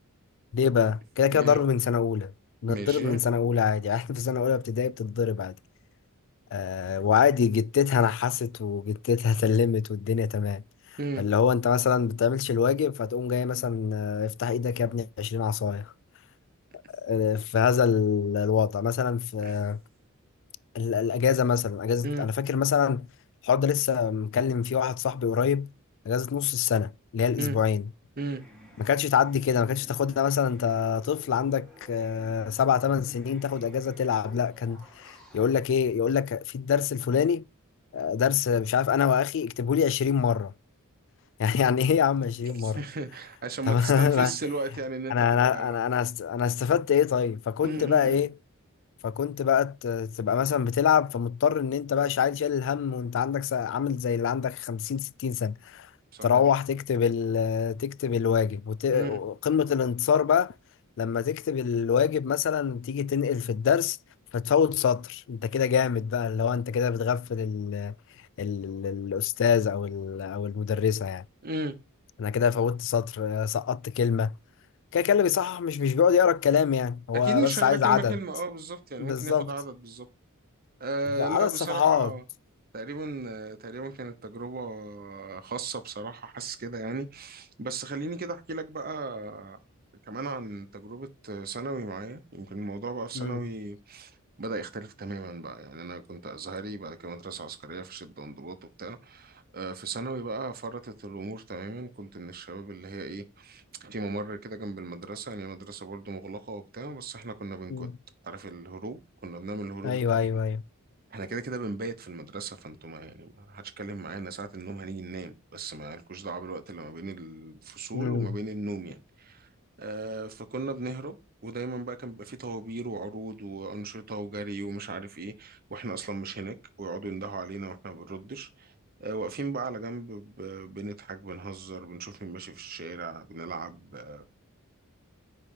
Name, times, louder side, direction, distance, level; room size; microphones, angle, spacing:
voice 1, 0.5-2.3 2.6-5.5 6.5-10.6 11.2-15.9 17.0-19.8 20.7-23.1 23.4-25.7 26.1-27.8 28.8-37.4 37.9-40.5 41.4-42.8 43.7-44.3 45.1-48.3 49.0-55.9 56.2-60.5 61.0-64.0 64.3-67.9 68.4-71.2 72.2-74.3 74.9-78.1 79.0-79.5 81.2-82.1 93.2-93.4 107.7-107.9 109.8-110.6 117.9-118.4, left 7 dB, 60° left, 0.3 m, -25 dB
voice 2, 2.7-3.2 11.0-11.2 19.4-19.6 22.0-22.3 27.4-27.6 28.2-28.4 42.6-45.8 47.6-48.2 56.1-56.4 58.9-59.2 71.4-71.7 77.2-80.1 80.8-82.2 82.7-89.6 90.0-94.1 94.4-107.9 108.2-110.0 111.1-119.5 119.8-121.2 121.4-128.7 129.0-134.2, right 3 dB, 45° right, 1.0 m, -36 dB
sound 1, 28.3-35.5, equal, 5° left, 1.8 m, -53 dB
9.8 x 3.3 x 5.5 m
head